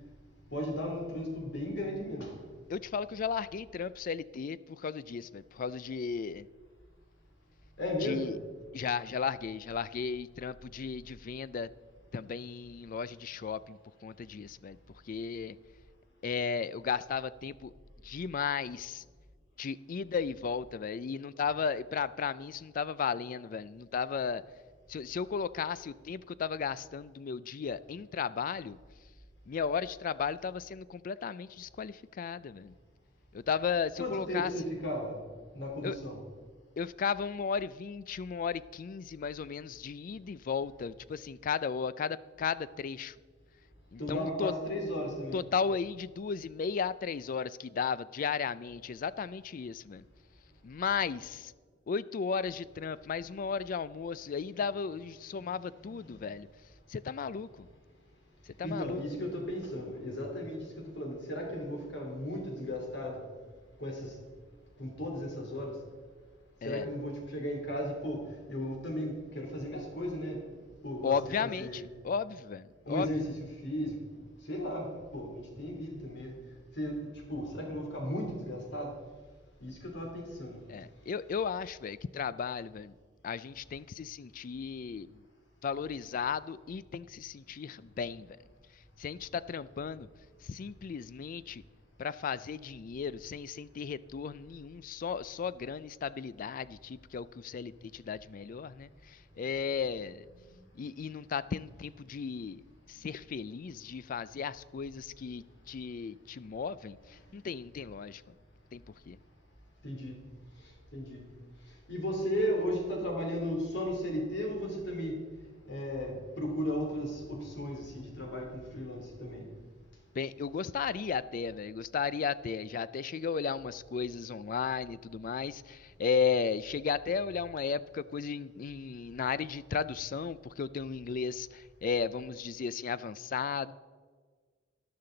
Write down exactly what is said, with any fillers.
pode dar um trânsito bem grande mesmo. Eu te falo que eu já larguei trampo C L T por causa disso, velho. Por causa de. É De. mesmo? Já, já larguei. Já larguei trampo de, de venda também em loja de shopping por conta disso, velho. Porque é, eu gastava tempo demais de ida e volta, velho. E não tava. e Pra, pra mim isso não tava valendo, velho. Não tava. Se, eu- se eu colocasse o tempo que eu tava gastando do meu dia em trabalho, minha hora de trabalho tava sendo completamente desqualificada, velho. Eu tava. Se eu Quanto tempo você colocasse. ficava na Eu, condução? eu ficava uma hora e vinte, uma hora e quinze, mais ou menos, de ida e volta. Tipo assim, cada hora, cada, cada trecho. Tu Então, usava quase to- três horas também. total aí de duas e meia a três horas que dava diariamente. Exatamente isso, velho. Mais oito horas de trampo, mais uma hora de almoço. Aí dava, somava tudo, velho. Você tá maluco. Você tá Então, isso maluco. que eu tô pensando, exatamente isso que eu tô falando. Será que eu não vou ficar muito desgastado com essas, com todas essas horas? Será que eu não É, vou tipo chegar em casa e pô, eu também quero fazer minhas coisas, né? Pô, gosto de obviamente. fazer Óbvio, velho. um Óbvio. exercício físico, sei lá, pô, a gente tem vida também. Você, tipo, será que eu não vou ficar muito desgastado? Isso que eu tava pensando. É, eu, eu acho, velho, que trabalho, velho, a gente tem que se sentir valorizado e tem que se sentir bem, velho. Se a gente está trampando simplesmente para fazer dinheiro, sem, sem ter retorno nenhum, só, só grana e estabilidade, tipo, que é o que o C L T te dá de melhor, né? É, e, e não tá tendo tempo de ser feliz, de fazer as coisas que te, te movem, não tem, não tem lógica, não tem porquê. Entendi, entendi. E você hoje está trabalhando só no C L T ou você também é, procura outras opções assim de trabalho como freelancer também? Bem, eu gostaria até, velho, gostaria até, já até cheguei a olhar umas coisas online e tudo mais, é, cheguei até a olhar uma época coisa em- em- na área de tradução, porque eu tenho um inglês, é, vamos dizer assim, avançado,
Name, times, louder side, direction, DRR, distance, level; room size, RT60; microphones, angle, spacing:
voice 1, 0.5-2.3 7.8-8.3 34.0-35.2 35.5-36.2 44.0-45.4 55.4-55.5 56.1-56.2 58.6-63.2 63.8-64.2 64.8-65.8 66.6-70.5 70.8-71.1 71.4-71.9 72.8-74.0 74.4-76.3 76.7-78.9 79.6-80.6 100.4-100.6 109.8-110.2 110.6-111.2 111.7-115.2 115.6-119.5, equal, 60° left, 1 dB, 2.9 m, -35 dB
voice 2, 2.7-6.5 8.0-8.4 8.7-11.7 12.1-14.8 15.1-15.6 16.2-17.7 18.0-19.0 19.6-24.4 24.9-28.8 29.5-32.7 33.3-34.5 35.8-36.0 36.8-43.1 43.9-44.5 45.3-50.0 50.6-51.5 51.9-56.5 56.9-57.7 58.6-59.0 66.6-66.9 71.0-73.1 80.7-82.9 83.2-85.1 85.6-88.4 89.0-90.1 90.5-91.6 92.0-100.3 100.8-102.6 102.9-108.2 108.7-109.2 120.1-133.7, left 6 dB, 45° left, 18 dB, 0.3 m, -35 dB
12.5 x 11.5 x 3.9 m, 1.5 s
head